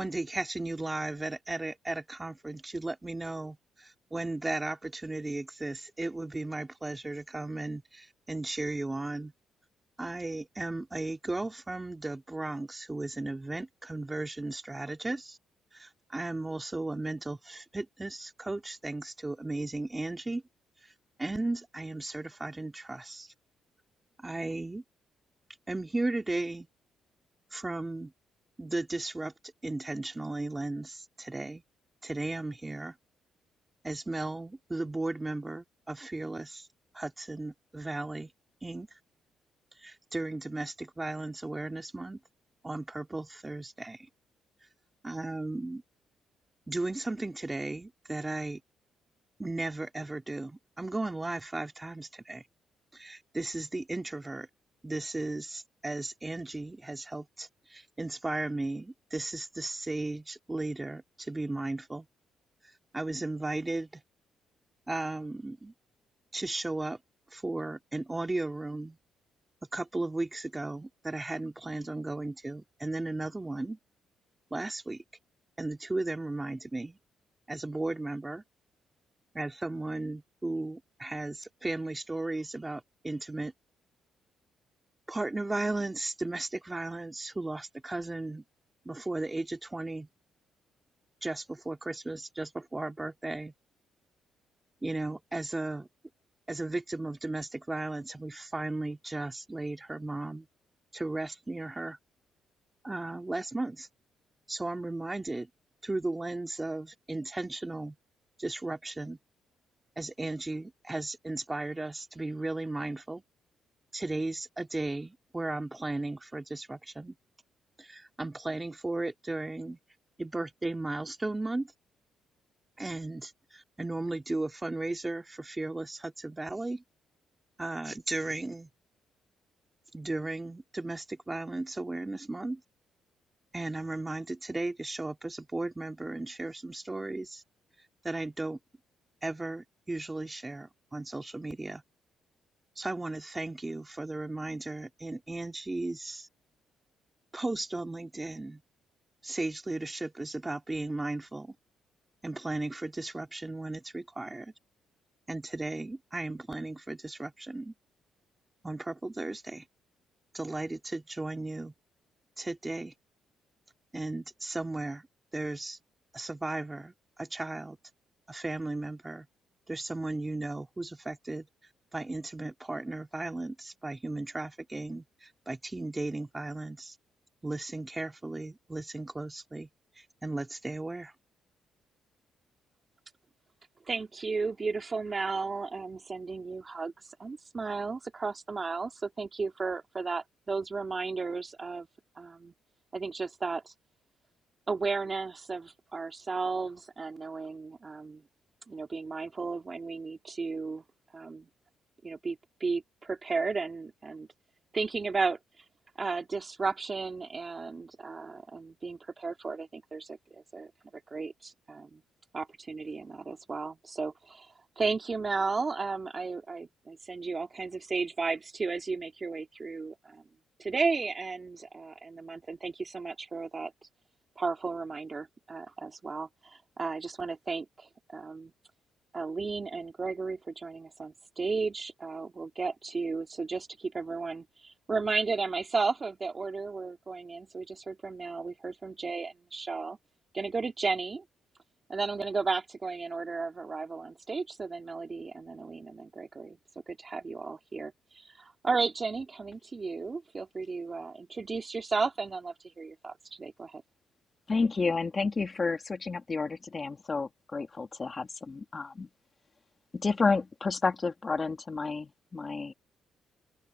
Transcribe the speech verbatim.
one day catching you live at a, at a, at a conference, you let me know when that opportunity exists. It would be my pleasure to come and, and cheer you on. I am a girl from the Bronx who is an event conversion strategist. I am also a mental fitness coach, thanks to Amazing Angie, and I am certified in trust. I am here today from the Disrupt Intentionally lens today. Today I'm here as Mel, the board member of Fearless Hudson Valley, Incorporated, during Domestic Violence Awareness Month on Purple Thursday. I'm doing something today that I never ever do. I'm going live five times today. This is the introvert. This is, as Angie has helped inspire me, this is the sage leader to be mindful. I was invited um, to show up for an audio room a couple of weeks ago that I hadn't planned on going to, and then another one last week. And the two of them reminded me, as a board member, as someone who has family stories about intimate partner violence, domestic violence, who lost a cousin before the age of twenty, just before Christmas, just before her birthday, you know, as a as a victim of domestic violence. And we finally just laid her mom to rest near her uh, last month. So I'm reminded through the lens of intentional disruption, as Angie has inspired us to be really mindful. Today's a day where I'm planning for disruption. I'm planning for it during a birthday milestone month. And I normally do a fundraiser for Fearless Hudson Valley uh, during, during Domestic Violence Awareness Month. And I'm reminded today to show up as a board member and share some stories that I don't ever usually share on social media. So I want to thank you for the reminder in Angie's post on LinkedIn. Sage leadership is about being mindful and planning for disruption when it's required. And today I am planning for disruption on Purple Thursday. Delighted to join you today. And somewhere there's a survivor, a child, a family member. There's someone you know who's affected by intimate partner violence, by human trafficking, by teen dating violence. Listen carefully, listen closely, and let's stay aware. Thank you, beautiful Mel. I'm sending you hugs and smiles across the miles. So thank you for, for that, those reminders of, um, I think just that awareness of ourselves and knowing, um, you know, being mindful of when we need to, um, you know, be be prepared and, and thinking about uh, disruption and uh, and being prepared for it. I think there's a is a kind of a great um, opportunity in that as well. So thank you, Mel. Um, I, I, I send you all kinds of sage vibes too as you make your way through um, today and uh, and the month. And thank you so much for that powerful reminder uh, as well. Uh, I just want to thank um, Aline and Gregory for joining us on stage. Uh, we'll get to, so just to keep everyone reminded and myself of the order we're going in. So we just heard from Mel, we've heard from Jay and Michelle. Going to go to Jenny, and then I'm going to go back to going in order of arrival on stage. So then Melody, and then Aline, and then Gregory. So good to have you all here. All right, Jenny, coming to you. Feel free to uh, introduce yourself, and I'd love to hear your thoughts today. Go ahead. Thank you, and thank you for switching up the order today. I'm so grateful to have some um, different perspective brought into my my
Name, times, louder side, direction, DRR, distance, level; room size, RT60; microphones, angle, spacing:
voice 1, 0.0-9.3 10.0-15.4 15.7-20.4 20.8-20.9 21.2-23.3 24.2-24.8 25.7-26.7 27.5-28.1 28.6-29.3 29.6-31.6 32.0-32.9 33.8-36.7 36.9-38.3 38.6-38.9 39.8-42.2 42.6-44.1 45.0-45.8 46.7-48.6 49.4-52.4 52.9-54.5 54.8-62.1 62.6-64.0 64.9-65.7 66.3-67.0 67.3-69.0 69.7-73.8 74.5-75.0 75.6-77.0 77.5-78.4 79.3-83.5 85.1-88.4 88.8-90.1 91.2-93.5 94.8-95.9 96.5-100.5 100.9-102.0 102.8-103.9 104.5-105.5 105.8-108.0 108.4-109.2 110.0-113.2 113.9-117.1 117.8-119.8 120.2-121.7 122.8-126.8 127.6-128.7 129.9-132.6 133.5-137.4 138.0-138.6 139.2-141.8 142.8-146.3 147.3-148.6 149.2-151.5 152.2-154.5 155.3-157.7 158.6-159.6 160.3-161.7 162.4-162.9 163.9-165.1 165.3-165.8 166.1-167.8 168.3-169.3 169.7-171.5 171.9-177.0 177.4-179.7 179.9-181.1, right 2 dB, 15° right, 2.5 m, -35 dB
voice 2, 183.9-191.9 192.2-192.5 192.9-193.7 194.7-198.2 198.7-200.8 201.1-201.5 202.0-204.3 204.7-205.4 206.0-210.7 211.1-212.0 212.3-214.5 214.8-220.2 220.6-223.7 224.4-228.5 229.1-240.0 240.3-241.2 241.9-246.6 246.9-253.8, right 4 dB, 30° right, 3.7 m, -34 dB
voice 3, 254.5-259.1 259.9-262.7, left 4 dB, 30° left, 2.3 m, -30 dB
open air
cardioid pair, 90°, 0 cm